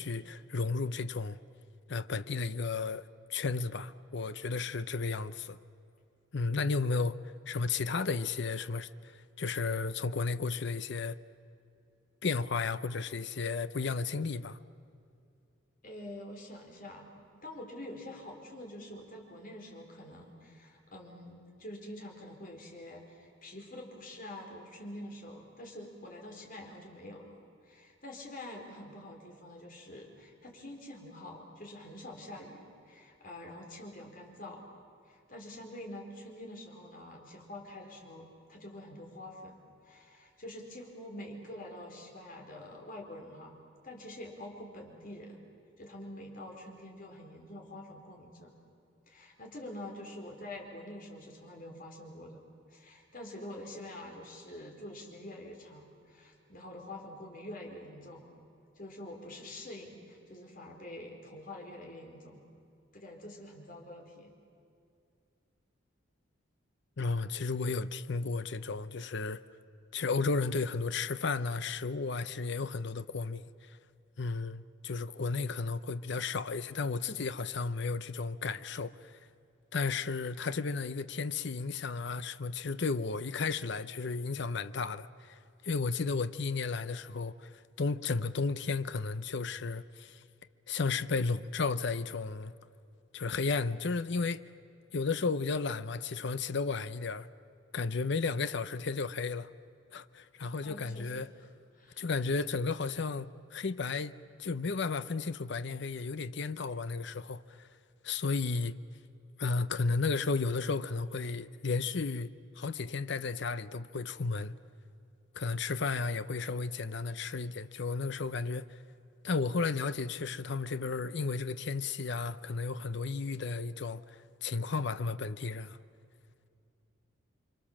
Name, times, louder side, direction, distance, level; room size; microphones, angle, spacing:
voice 1, 0.0-1.4 1.9-5.6 6.3-7.2 7.5-11.2 12.2-14.6 67.0-69.4 69.9-73.7 74.2-79.2 79.7-85.4 85.6-90.2 90.7-92.5 93.1-94.4 94.9-97.3 97.7-99.5 99.9-101.3 102.0-107.7 108.0-108.8 109.4-114.5 115.3-118.8 119.2-125.8, left 4 dB, 60° left, 0.7 m, -33 dB
voice 2, 15.8-27.3 27.6-34.7 35.0-43.6 43.8-45.4 45.8-48.5 49.1-52.4 52.7-58.3 58.7-62.4 62.9-64.3 100.6-101.3 101.7-102.1, left 1 dB, 45° left, 4.6 m, -46 dB
29.0 x 24.5 x 7.3 m
head